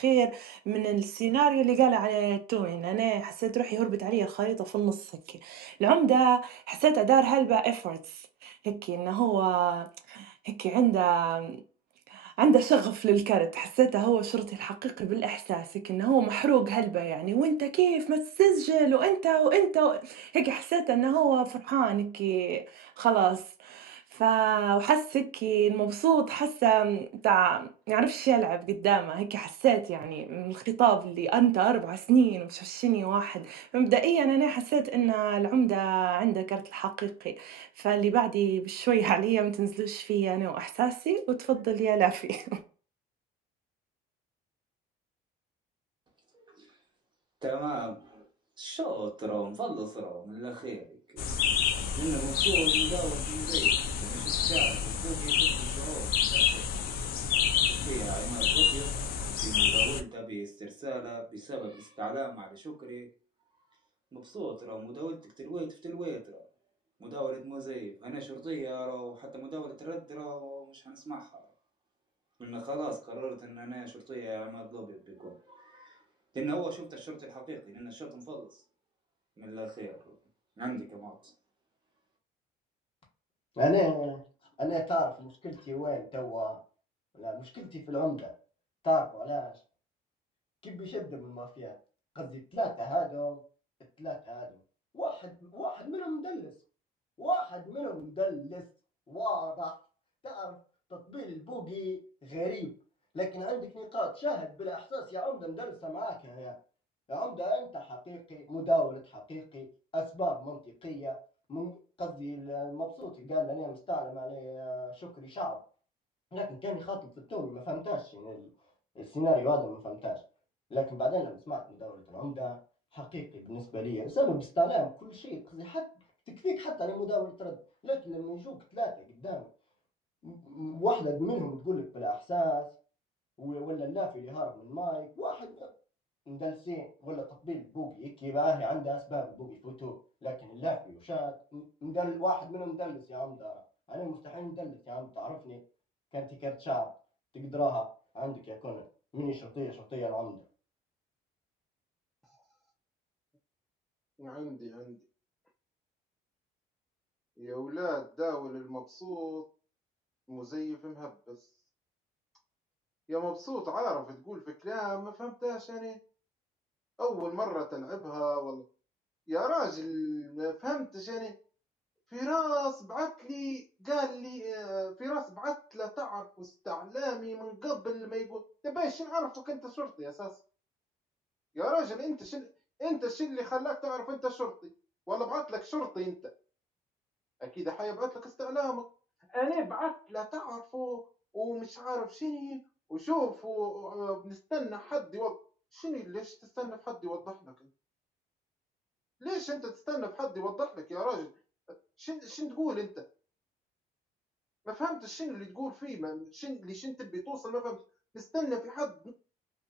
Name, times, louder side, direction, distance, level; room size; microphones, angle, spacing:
voice 1, 0.0-11.6 12.1-42.6, right 9 dB, 65° right, 0.4 m, -26 dB
voice 2, 46.3-46.8 47.4-48.2 48.6-51.3 51.9-56.7 57.6-63.1 64.1-66.4 67.0-71.4 72.4-76.0 76.3-78.6 79.4-80.2 80.6-81.3, right 2 dB, 25° right, 1.1 m, -38 dB
sound 1, 51.2-60.0, left 8 dB, 60° left, 0.4 m, -28 dB
voice 3, 83.6-84.2 84.6-86.6 87.1-88.3 88.8-89.5 90.6-91.7 92.1-93.4 94.0-94.6 94.9-96.5 97.2-98.6 99.1-99.7 100.2-100.6 100.9-102.7 103.1-106.6 107.1-111.2 111.5-111.7 112.0-115.6 116.3-118.5 118.9-120.2 120.7-122.6 122.9-125.8 126.3-127.6 127.8-129.5 130.2-132.7 133.4-135.7 136.3-139.9 140.2-143.6 143.9-145.6 146.1-146.9 147.3-147.9 148.1-148.8 149.1-150.4, equal, 30° left, 1.1 m, -34 dB
voice 4, 154.2-155.0 157.4-159.4 160.3-161.4 163.1-166.0 167.0-168.6 169.3-171.3 172.1-180.4 181.6-182.5 182.8-184.5 185.1-186.2 187.4-188.8 189.3-191.0 191.3-192.6 192.9-195.3 195.7-197.5 199.2-201.3 202.0-203.0 204.7-207.8 208.1-209.1, equal, ahead, 0.5 m, -36 dB
2.6 x 2.6 x 2.3 m
cardioid pair, 110°, 17 cm